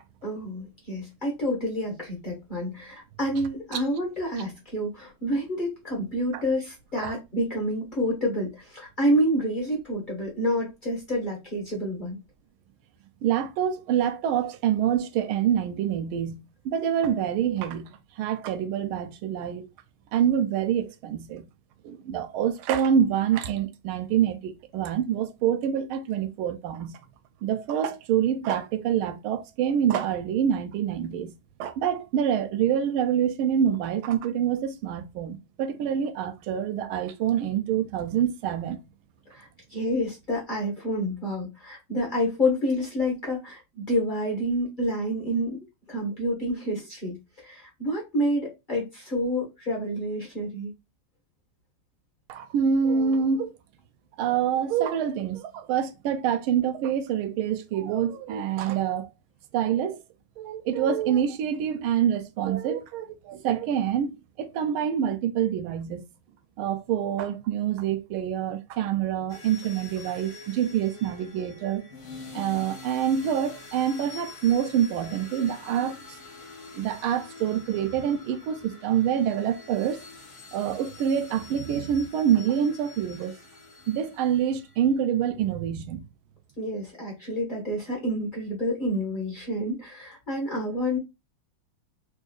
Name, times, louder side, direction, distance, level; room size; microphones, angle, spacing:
voice 1, 0.2-12.2 39.3-45.6 45.9-50.7 86.6-91.0, equal, 30° left, 1.2 m, -28 dB
voice 2, 13.2-19.7 20.1-21.5 21.8-27.0 27.4-31.3 31.6-38.8 52.3-53.5 54.2-59.1 59.5-60.0 60.4-66.0 66.6-71.8 72.3-76.0 76.8-80.0 80.5-83.3 83.9-86.0, right 9 dB, 90° right, 1.4 m, -26 dB
sound 1, 69.3-84.9, left 4 dB, 55° left, 1.4 m, -46 dB
3.6 x 2.9 x 2.3 m
omnidirectional pair, 2.3 m